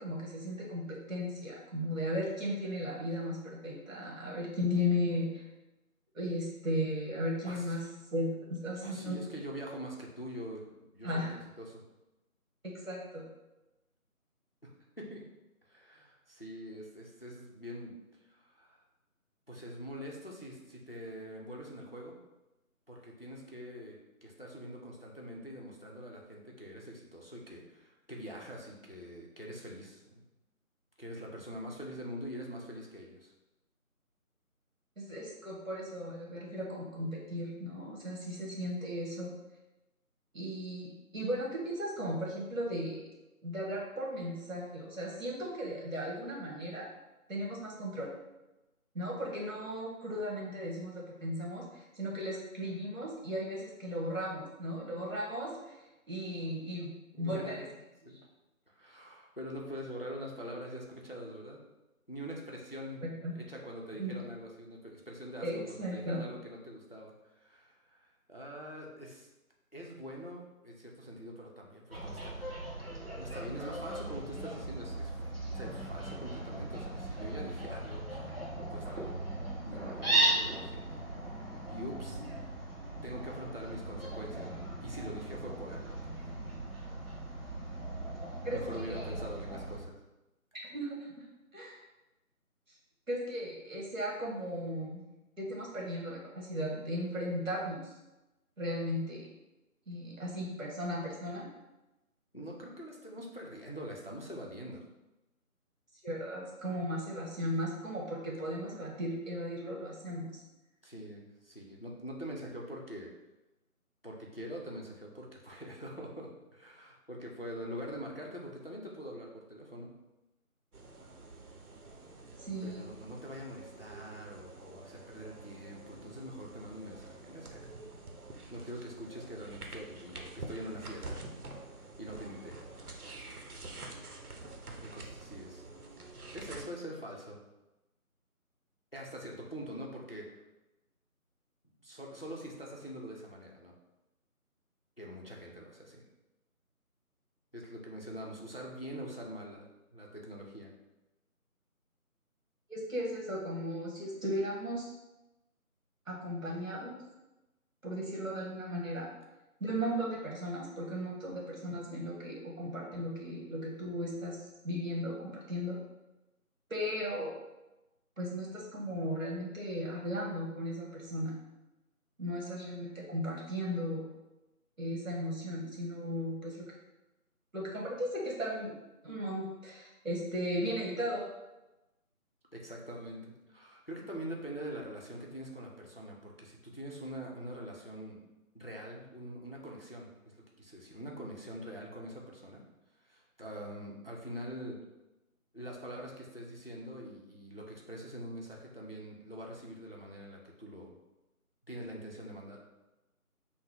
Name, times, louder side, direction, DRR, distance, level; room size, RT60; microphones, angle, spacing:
voice 1, 0.0-5.4 6.1-7.8 8.1-9.2 11.0-11.3 12.6-13.2 35.0-39.3 40.3-43.1 43.4-46.9 47.3-48.1 48.9-56.9 57.2-57.6 58.0-58.1 63.0-63.3 64.0-64.2 65.4-66.2 88.4-89.1 90.6-91.2 91.5-91.8 93.1-95.0 95.4-97.9 98.6-99.3 99.9-101.5 106.0-110.4 122.4-122.8 152.7-154.9 156.1-157.0 157.8-159.1 159.6-164.4 164.6-165.8 166.7-167.3 168.2-171.3 172.2-174.0 174.8-176.7 177.5-178.7 179.0-181.2, equal, 60° right, -3 dB, 1.5 m, -36 dB
voice 2, 7.4-7.9 8.8-11.3 11.6-11.8 14.6-14.7 15.0-15.2 15.6-18.0 18.3-18.8 19.5-22.1 22.9-30.1 31.0-33.3 57.1-57.8 58.1-58.2 58.7-61.6 62.1-63.0 63.3-69.3 69.7-72.5 73.2-75.2 75.5-78.8 79.6-82.2 82.6-86.4 88.5-89.9 102.3-104.8 110.8-113.1 114.0-119.9 122.6-127.9 128.5-131.3 132.0-132.8 134.8-135.6 136.3-137.4 138.9-140.3 141.8-143.7 145.0-146.0 147.5-150.7 182.5-183.2 183.5-188.2 188.5-190.1 190.6-192.6 193.0-194.8 195.5-200.9 201.7-202.6, equal, 40° left, -1 dB, 0.6 m, -44 dB
Fowl, 71.9-89.8, right 2 dB, 40° right, 1.1 m, -37 dB
sound 1, 120.7-136.6, right 2 dB, 80° right, 0.9 m, -47 dB
5.9 x 2.1 x 3.4 m, 1.0 s
figure-of-eight pair, 175°, 44 cm